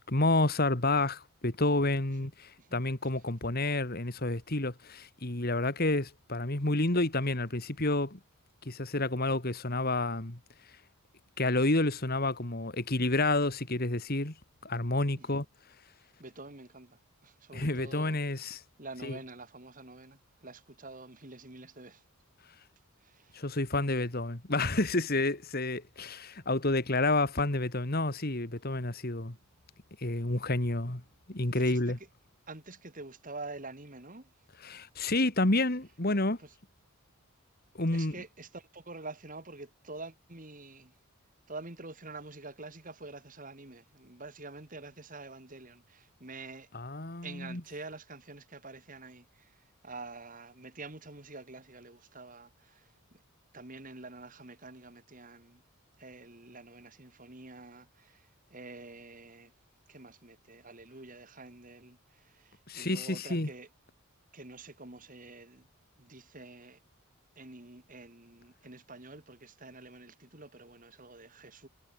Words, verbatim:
Mozart, Bach, Beethoven, también cómo componer en esos estilos. Y la verdad que es- para mí es muy lindo y también al principio quizás era como algo que sonaba, que al oído le sonaba como equilibrado, si quieres decir, armónico. Beethoven me encanta. Sobre Beethoven todo es, la sí, novena, la famosa novena. La he escuchado miles y miles de veces. yo soy fan de Beethoven. Se, se autodeclaraba fan de Beethoven. No, sí, Beethoven ha sido eh, un genio Dijiste increíble. que antes que te gustaba el anime, ¿no? Sí, también, bueno, Pues es un, que está un poco relacionado porque toda mi, toda mi introducción a la música clásica fue gracias al anime, básicamente gracias a Evangelion. Me ah, enganché a las canciones que aparecían ahí. Ah, metía mucha música clásica, le gustaba. También en La Naranja Mecánica metían el- la Novena Sinfonía. eh, ¿Qué más mete? Aleluya de Händel. Y sí, luego sí, otra sí. que, que no sé cómo se dice en, in- en, en español porque está en alemán el título, pero bueno, es algo de Jesús.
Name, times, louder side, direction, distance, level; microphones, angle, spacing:
voice 1, 0.0-8.2 8.7-10.4 11.4-14.3 14.6-15.5 17.5-18.6 19.0-19.2 23.3-29.4 30.0-31.0 31.3-32.0 34.6-36.4 37.7-38.2 46.7-47.6 62.7-63.5, left 2 dB, 45° left, 2.1 m, -29 dB
voice 2, 16.2-18.2 18.8-22.0 23.0-23.4 31.5-32.0 32.5-34.3 36.4-36.5 37.9-40.9 41.5-46.7 47.2-52.9 53.5-55.6 56.0-59.5 59.9-63.7 64.3-65.7 66.0-66.8 67.4-71.7, right 3 dB, 35° right, 2.4 m, -47 dB
head